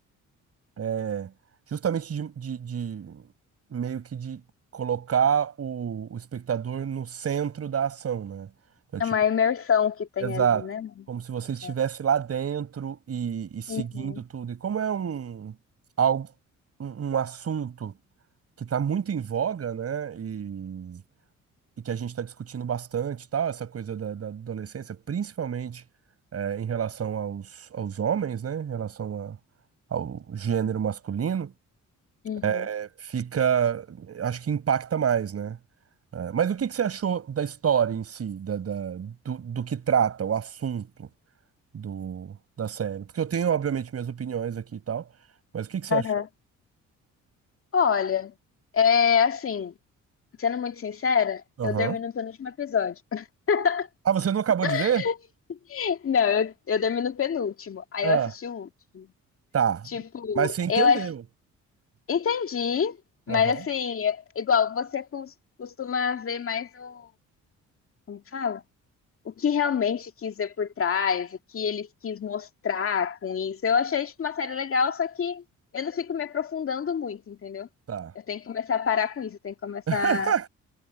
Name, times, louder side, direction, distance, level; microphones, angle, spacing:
voice 1, 0.8-1.3 1.7-3.3 3.7-4.4 4.7-8.5 8.9-9.1 10.2-10.7 11.1-15.5 16.0-16.3 16.8-17.9 18.6-21.0 21.8-25.8 26.3-29.4 29.9-31.5 32.4-35.6 36.1-41.1 41.7-45.1 45.5-46.1 51.6-52.0 54.1-55.0 58.0-58.3 59.5-59.9 60.3-61.2 63.3-63.6 77.9-78.1 79.9-80.5, right 8 dB, 55° right, 7.2 m, -28 dB
voice 2, 9.0-11.0 11.6-11.7 13.7-14.2 32.2-32.7 45.9-46.3 47.7-48.3 48.7-49.7 50.4-53.9 54.6-55.1 55.5-58.7 58.9-59.1 59.9-61.1 62.1-63.0 63.3-65.3 65.6-67.1 68.1-68.6 69.3-75.4 75.7-77.7 78.3-80.5, left 7 dB, 45° left, 2.1 m, -27 dB
cardioid pair, 90°, 30 cm